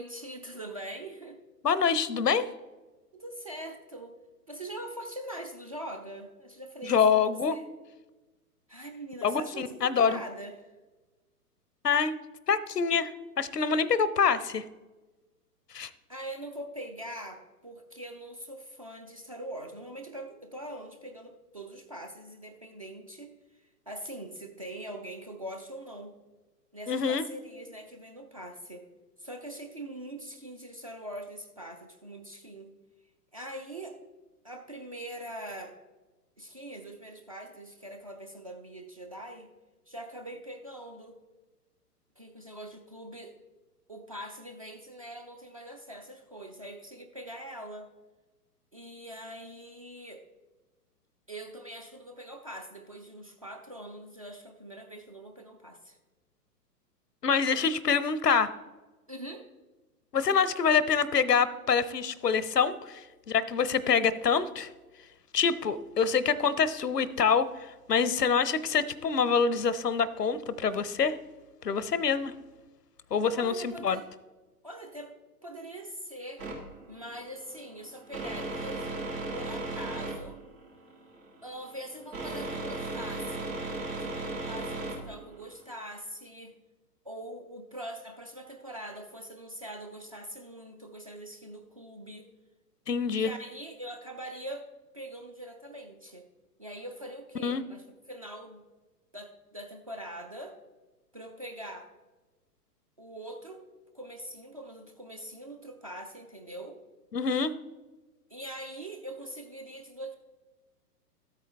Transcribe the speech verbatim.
Oi, tudo bem? Boa noite, tudo bem? Tudo certo. Você joga Fortnite, não joga? Acho que já falei isso com Jogo, você. Ai, menina, você jogo acha sim, você adoro. preparada? Ai, fraquinha. Acho que não vou nem pegar o passe. Ah, eu não vou pegar porque eu não sou fã de Star Wars. Normalmente eu, pego, eu tô há anos pegando todos os passes, independente, assim, se tem alguém que eu gosto ou não. Nessas Uhum. parcerias, né, que vem no passe. Só que achei que tem muita skin de Star Wars nesse passe, tipo, muita skin. Aí, a primeira skin, as duas primeiras partes, que era aquela versão da Bia de Jedi, já acabei pegando. Que com esse negócio de clube, o passe ele vence, né? Eu não tenho mais acesso às coisas. Aí eu consegui pegar ela. E aí, eu também acho que eu não vou pegar o passe. Depois de uns quatro anos, eu acho que é a primeira vez que eu não vou pegar um passe. Mas deixa eu te perguntar. Uhum. Você não acha que vale a pena pegar para fins de coleção, já que você pega tanto? Tipo, eu sei que a conta é sua e tal, mas você não acha que isso é tipo uma valorização da conta pra você? Pra você mesma? Ou você não se Olha, importa? pode... Olha, até poderia ser, mas assim, eu só pegaria se por acaso ah, viesse uma coisa que eu gostasse. Tipo, um passe musical que eu gostasse, ou o pró- a próxima temporada fosse anunciada, eu gostasse muito, eu gostasse da skin do clube. E Entendi. aí eu acabaria pegando diretamente. E aí eu faria o quê? Mas Hum. no final da, da temporada, pra eu pegar o outro comecinho, pelo menos outro comecinho no outro passe, entendeu? Uhum. E aí eu conseguiria desbloquear.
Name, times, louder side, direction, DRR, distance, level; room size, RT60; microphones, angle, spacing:
voice 1, 0.0-1.4 3.1-4.2 4.5-7.7 8.7-10.6 16.1-26.1 26.7-28.9 29.2-32.7 33.3-34.0 34.4-35.7 36.4-39.5 39.9-41.2 42.2-43.4 43.9-47.9 48.7-50.2 51.3-56.0 59.1-59.5 73.3-74.1 74.6-75.1 75.4-76.4 76.9-79.0 79.3-80.4 81.4-83.5 84.0-86.5 87.0-92.3 93.2-94.6 94.9-96.2 96.6-98.6 99.1-100.5 101.1-101.9 103.0-103.6 103.9-106.8 108.3-110.1, right 1 dB, 25° right, 4 dB, 0.4 m, -43 dB
voice 2, 1.6-2.5 6.8-7.6 9.2-10.2 11.8-12.2 12.5-14.7 15.7-15.9 26.9-27.2 57.2-58.5 60.1-64.7 65.3-71.2 71.6-72.3 73.1-74.0 92.9-93.3 97.4-97.6 107.1-107.5, left 6 dB, 75° left, 17 dB, 0.7 m, -26 dB
sound 1, 76.4-85.6, right 2 dB, 80° right, 3.4 m, -37 dB
13.5 x 8.3 x 3.2 m, 1.2 s
figure-of-eight pair, 115°, 48 cm